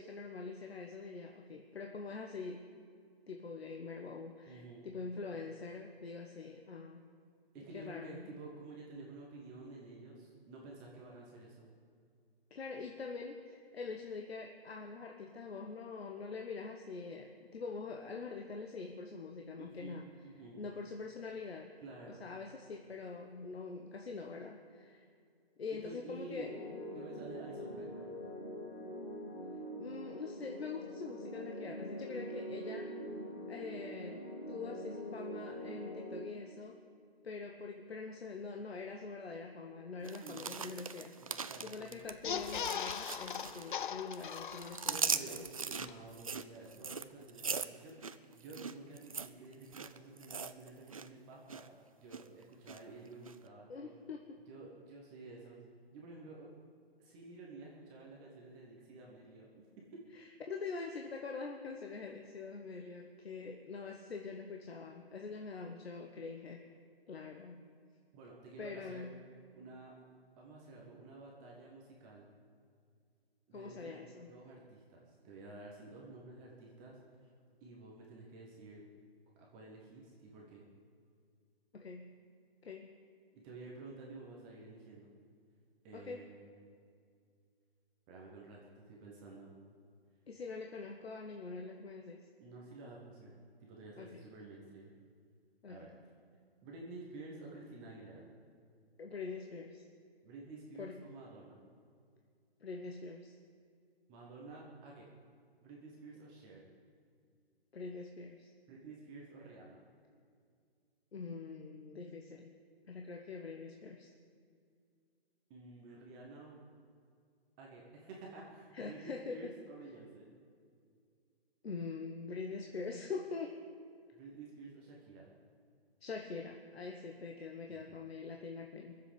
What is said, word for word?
que normal hiciera eso y ya, ok. Pero como es así, tipo gamer, wow, Ujú. tipo influencer, digo así, ah, Es que qué yo creo que raro. es tipo, como ya tenés una opinión en ellos, no pensás que van a hacer eso. Claro, y también el hecho de que a los artistas vos no, no le mirás así, eh, tipo vos a los artistas le seguís por su música más que Ujú, nada, ujú, no por su personalidad. O claro. sea, a veces sí, pero no, casi no, ¿verdad? Y ¿Y tú, entonces como que, y qué pensás de Addison Rae? mm, no sé, me gusta su música la que hace. Yo creo que ella eh, tuvo así su fama en TikTok y eso, pero, por, pero no sé, no, no era su verdadera fama, no era la fama que se merecía. Tipo la que Exactamente. está teniendo ahora es así el lugar que se merecía, Puede ser, creo. no, ella, por completamente puede ser. Yo, yo tengo que admitir que desde que sacó su primera canción, esa que tiene pasta, yo escuchaba y me gustaba, tipo, yo, yo soy de esos. Yo, por ejemplo, sin ironía, escuchaba las canciones de Dixie D'Amelio. Eso te iba a decir, ¿te acuerdas las canciones de Dixie D'Amelio? Que no, ese sí yo no escuchaba, ese ya me da mucho cringe, la verdad. Bueno, te quiero hacer Pero, una, vamos a hacer algo, una batalla musical ¿cómo sería de eso? dos artistas. Te voy a dar así dos nombres de artistas y vos me tenés que decir a cuál elegís y por qué. Ok, ok, Y te voy a ir preguntando y vos vas a ir eligiendo. ok. Em, espérame que un ratito estoy pensando. Y si no le conozco a ninguno de los que me decís. No, sí lo vas a conocer. Tipo, te voy a hacer así Ok, super mainstream. A ok. ver. Britney Spears o Christina Aguilera. Britney Spears. Britney Spears Por o Madonna. Britney Spears. Madonna, ¿a qué? Britney Spears o Cher. Britney Spears. Britney Spears o Rihanna. Mm, difícil. Pero creo que Britney Spears. Mm, Rihanna o... ¿A qué? Britney Spears o Beyoncé. Mm, Britney Spears. Britney Spears o Shakira. Shakira. Ahí sí te quedo, me quedo con mi Latina Queen.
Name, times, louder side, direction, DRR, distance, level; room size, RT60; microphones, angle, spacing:
voice 1, 0.0-2.7 3.3-7.0 7.7-8.3 12.5-20.1 20.6-21.7 22.0-25.1 25.6-26.5 29.8-32.9 33.5-36.8 37.2-41.1 41.6-45.4 53.7-54.4 60.1-66.6 67.1-67.6 68.6-69.2 73.5-74.3 81.7-82.1 82.6-83.0 85.9-86.2 90.3-92.3 94.0-94.2 95.6-96.0 99.0-99.8 100.8-101.0 102.6-103.3 107.7-108.5 111.1-112.5 112.9-114.1 118.7-119.5 121.6-123.6 126.0-129.0, left 4 dB, 80° left, 3 dB, 1.4 m, -44 dB
voice 2, 4.5-4.8 7.5-11.7 19.6-20.6 21.8-22.2 25.7-26.5 26.9-28.3 40.0-40.5 41.2-41.9 44.8-51.6 52.0-53.9 54.5-55.6 55.9-56.5 57.0-60.0 68.1-69.1 69.5-69.9 70.4-72.3 73.5-77.0 77.6-78.8 79.4-80.6 83.3-85.1 85.8-86.5 88.1-89.5 92.4-94.9 95.7-95.9 96.6-98.3 100.2-101.6 104.1-105.1 105.6-106.6 108.7-109.8 115.5-116.6 117.6-120.3 124.1-125.3 127.7-128.0, right 3 dB, 10° right, -3 dB, 0.8 m, -51 dB
sound 1, 26.4-36.2, equal, 25° left, 2.6 m, -44 dB
sound 2, 40.0-43.9 44.1-51.1 51.3-51.7 52.1-52.8 53.2-53.3, right 5 dB, 35° right, 0.4 m, -40 dB
sound 3, 42.1-45.1 45.5-45.6 45.8-45.9, left 8 dB, 55° left, 0.4 m, -39 dB
22.5 x 7.5 x 8.5 m, 2.2 s
hypercardioid pair, 170°, 31 cm